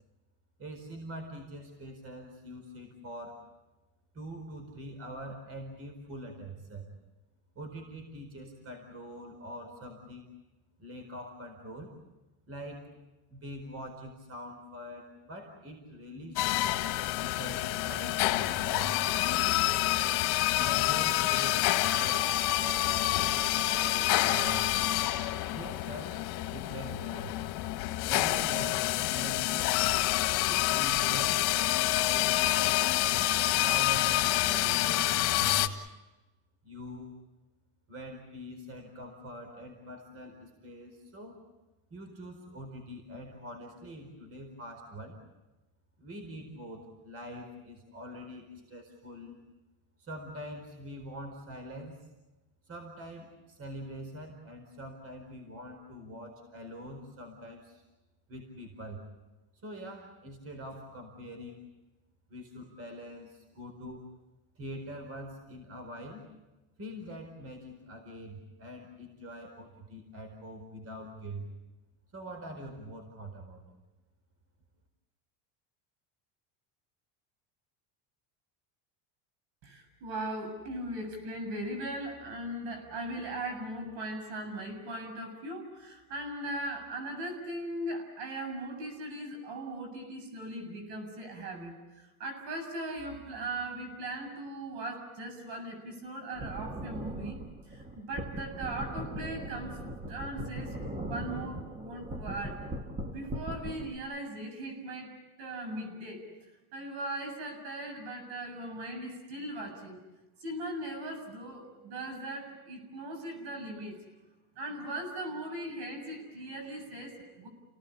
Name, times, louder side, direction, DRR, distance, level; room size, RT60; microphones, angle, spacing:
voice 1, 0.6-3.4 4.1-6.9 7.5-10.3 10.8-11.9 12.5-12.9 13.3-16.8 17.2-19.9 20.6-24.7 25.5-27.3 28.0-29.7 30.4-32.8 33.3-35.8 36.6-37.1 37.9-41.4 41.9-45.2 46.0-49.4 50.0-52.1 52.7-57.8 58.3-59.0 59.6-61.6 62.3-64.0 64.6-66.3 66.8-71.5 72.1-73.6, equal, 35° right, 5 dB, 4.6 m, -44 dB
sound 1, 16.4-35.7, left 15 dB, 70° left, 1.9 m, -28 dB
voice 2, 79.6-102.7 103.1-106.3 106.7-110.0 110.4-114.1 114.6-117.5, right 1 dB, 65° right, 6 dB, 7.4 m, -39 dB
sound 2, 96.3-104.0, right 1 dB, 20° right, 2.4 m, -39 dB
29.5 x 18.0 x 8.6 m, 1.1 s
cardioid pair, 135°, 42 cm